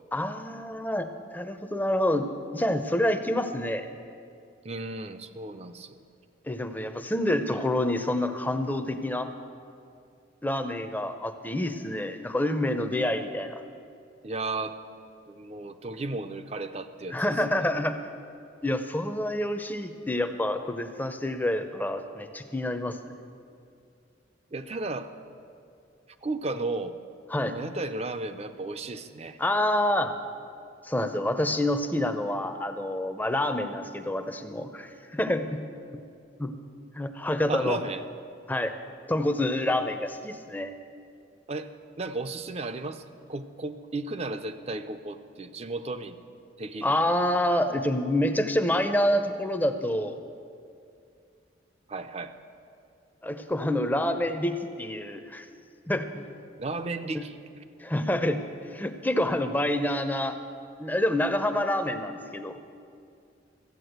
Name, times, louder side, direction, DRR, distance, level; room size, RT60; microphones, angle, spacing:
voice 1, 0.1-3.9 6.5-9.3 10.4-13.6 17.1-18.0 18.6-23.1 27.3-27.6 29.4-30.1 30.8-35.6 36.4-36.5 37.0-37.8 38.5-38.7 39.1-40.8 46.8-50.2 53.2-55.5 55.9-56.2 57.1-57.2 57.8-58.4 58.7-60.4 60.8-62.6, left 1 dB, 10° left, 8 dB, 0.6 m, -27 dB
voice 2, 4.6-6.0 7.5-7.7 14.2-14.8 15.3-17.3 17.5-17.6 24.5-25.1 26.2-27.0 27.5-29.4 37.5-38.0 41.5-41.7 42.0-46.2 46.6-47.0 51.9-52.3 56.6-57.4, right 2 dB, 35° right, 10 dB, 0.5 m, -34 dB
14.5 x 8.4 x 7.9 m, 2.4 s
head